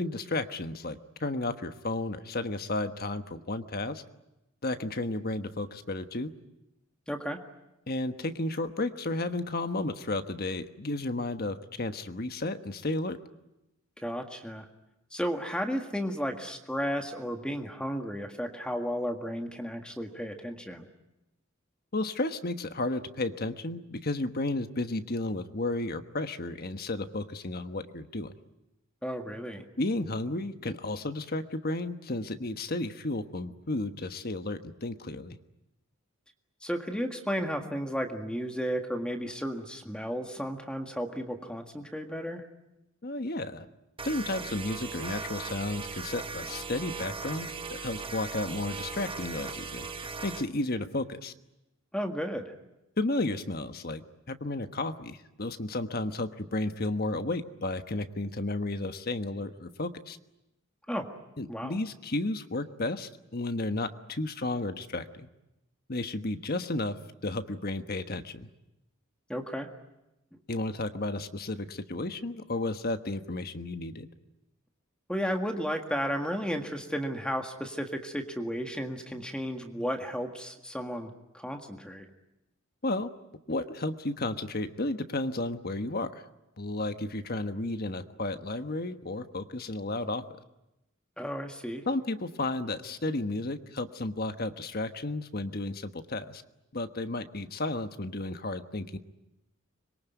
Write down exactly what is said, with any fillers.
distractions like turning off your phone or setting aside time for one task that can train your brain to focus better too. Okay. And taking short breaks or having calm moments throughout the day gives your mind a chance to reset and stay alert. Gotcha. So, how do things like stress or being hungry affect how well our brain can actually pay attention? Well, stress makes it harder to pay attention because your brain is busy dealing with worry or pressure instead of focusing on what you're doing. Oh, really? Being hungry can also distract your brain since it needs steady fuel from food to stay alert and think clearly. So, could you explain how things like music or maybe certain smells sometimes help people concentrate better? Oh, yeah. Certain types of music or natural sounds can set a steady background that helps block out more distracting noises and makes it easier to focus. Oh, good. Familiar smells like peppermint or coffee, those can sometimes help your brain feel more awake by connecting to memories of staying alert or focused. Oh, And wow. these cues work best when they're not too strong or distracting. They should be just enough to help your brain pay attention. Okay. You want to talk about a specific situation, or was that the information you needed? Well, yeah, I would like that. I'm really interested in how specific situations can change what helps someone concentrate. Well, what helps you concentrate really depends on where you are. Like if you're trying to read in a quiet library or focus in a loud office. Oh, I see. Some people find that steady music helps them block out distractions when doing simple tasks, but they might need silence when doing hard thinking.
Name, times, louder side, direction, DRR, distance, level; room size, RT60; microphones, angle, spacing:
voice 1, 0.0-4.0 4.6-6.3 7.9-13.2 21.9-28.3 29.8-35.4 43.0-43.7 44.0-49.9 50.2-51.3 53.0-60.2 61.4-65.3 65.9-67.0 67.2-68.5 70.5-74.1 82.8-83.1 83.5-86.2 86.6-90.2 91.9-96.4 96.7-99.0, left 2 dB, 50° left, 8 dB, 1.3 m, -33 dB
voice 2, 7.1-7.4 14.0-14.7 15.1-20.9 29.0-29.6 36.6-42.4 51.9-52.5 60.9-61.1 61.5-61.8 69.3-69.7 75.1-82.1 91.2-91.9, equal, 5° left, 4 dB, 1.8 m, -33 dB
sound 1, 44.0-50.5, right 4 dB, 25° right, 1.2 m, -38 dB
25.5 x 22.5 x 9.3 m, 0.92 s
head